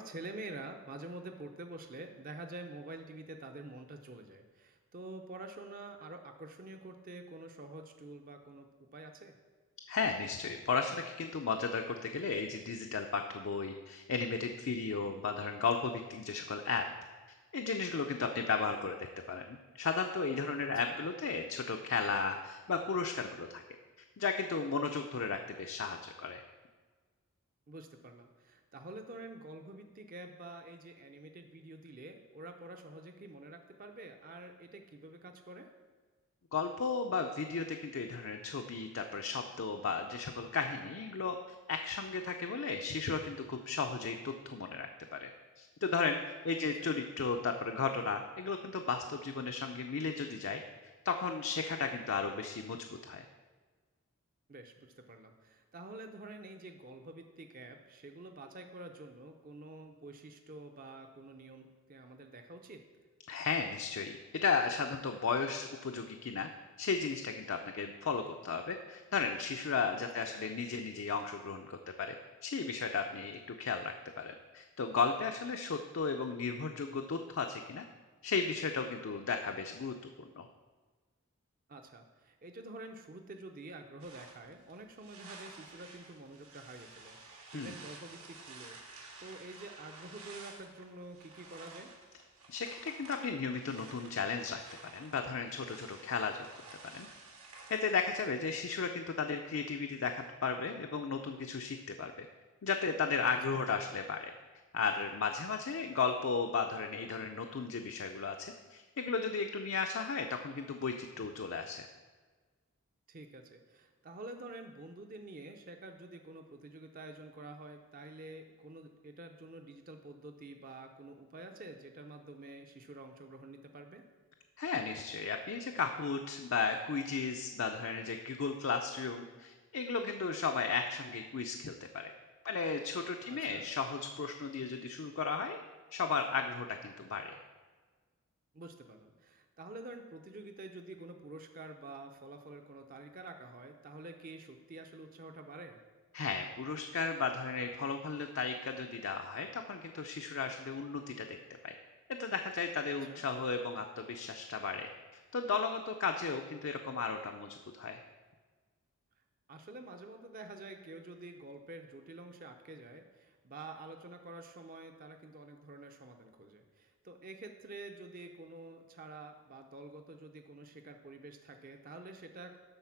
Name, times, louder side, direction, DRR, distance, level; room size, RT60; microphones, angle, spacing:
voice 1, 0.0-9.4 20.6-21.0 27.7-35.7 46.8-46.9 54.5-62.8 70.3-70.5 81.7-91.9 103.5-103.6 113.1-124.1 133.3-133.7 138.5-145.8 152.9-153.2 159.5-172.6, right 2 dB, 40° right, 5 dB, 0.6 m, -48 dB
voice 2, 9.9-16.9 17.5-19.0 19.3-23.6 24.2-26.4 36.5-45.3 45.6-46.2 46.4-50.6 51.0-53.3 63.3-66.5 66.8-72.1 72.4-77.8 78.2-80.5 87.5-87.7 92.5-94.6 94.9-96.4 96.9-97.1 97.7-102.3 102.6-104.3 104.7-111.9 124.6-132.1 132.4-135.6 135.9-137.4 146.1-151.4 151.6-151.7 152.1-154.9 155.3-158.0, left 5 dB, 70° left, 4 dB, 0.5 m, -35 dB
sound 1, 84.0-98.2, right 3 dB, 80° right, 1.8 m, -53 dB
12.0 x 4.2 x 5.8 m, 1.4 s
head